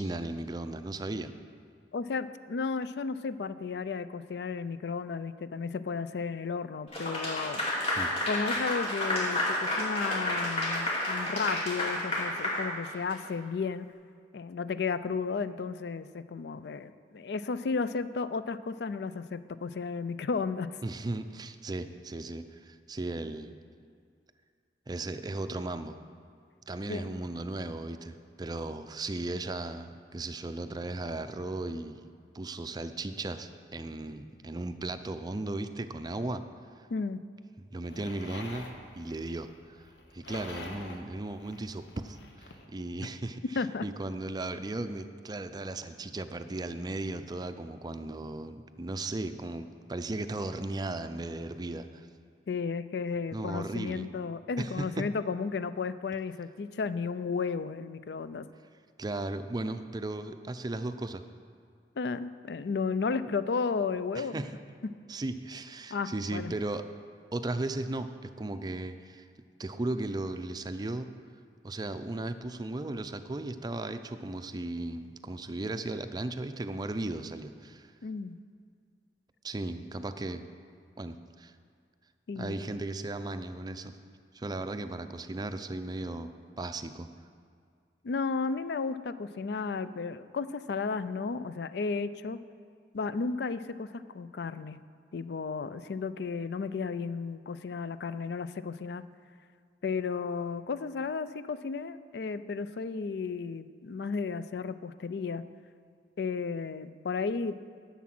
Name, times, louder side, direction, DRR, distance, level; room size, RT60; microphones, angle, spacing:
voice 1, 0.0-1.3 8.0-8.1 20.8-23.5 24.9-26.0 26.7-32.1 32.3-36.4 37.6-38.7 38.9-39.8 40.1-43.4 43.8-52.1 53.3-54.1 54.6-55.1 59.0-61.2 64.1-64.5 65.1-66.8 67.3-69.3 69.6-71.1 71.6-77.9 79.4-80.4 81.0-81.5 82.4-84.0 84.3-86.3 86.6-87.1, right 2 dB, 25° right, 9 dB, 0.4 m, -36 dB
voice 2, 1.9-7.6 8.3-13.9 14.3-20.7 26.9-27.1 36.9-37.2 43.5-43.9 52.5-58.5 62.0-64.4 64.8-65.0 65.9-66.5 78.0-78.4 82.3-82.9 88.0-92.4 92.9-94.8 95.1-99.0 99.8-105.5 106.2-107.6, left 4 dB, 65° left, 14 dB, 0.4 m, -33 dB
Clapping / Applause, 6.9-13.3, left 1 dB, 35° left, 2.5 m, -30 dB
sound 1, 37.8-42.7, left 2 dB, 85° left, 1.1 m, -47 dB
11.0 x 7.2 x 6.0 m, 2.2 s
head